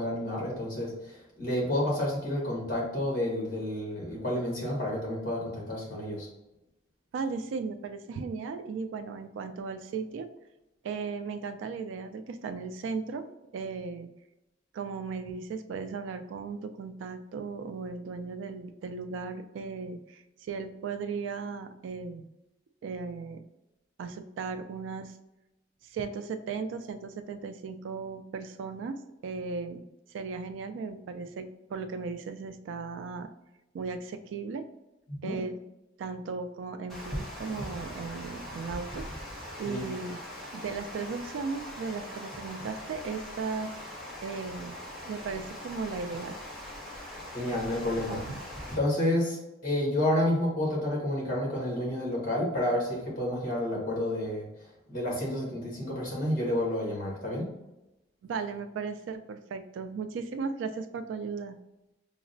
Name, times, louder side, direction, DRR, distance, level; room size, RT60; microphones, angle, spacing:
voice 1, 0.0-6.3 35.1-35.4 39.6-39.8 47.3-48.2 48.7-49.4 49.6-54.4 54.9-57.5, left 1 dB, 50° left, -3 dB, 1.2 m, -30 dB
voice 2, 7.1-10.3 10.8-13.3 13.5-14.1 14.7-22.2 22.8-23.4 24.0-25.1 25.8-29.8 30.1-33.3 33.7-34.7 35.2-35.6 36.0-39.1 39.6-40.2 40.5-43.7 44.2-44.8 45.0-46.4 48.2-48.4 58.2-61.6, right 5 dB, 85° right, 9 dB, 0.3 m, -36 dB
Water, 36.9-48.8, equal, ahead, 0.8 m, -41 dB
5.8 x 2.0 x 2.5 m, 0.94 s
head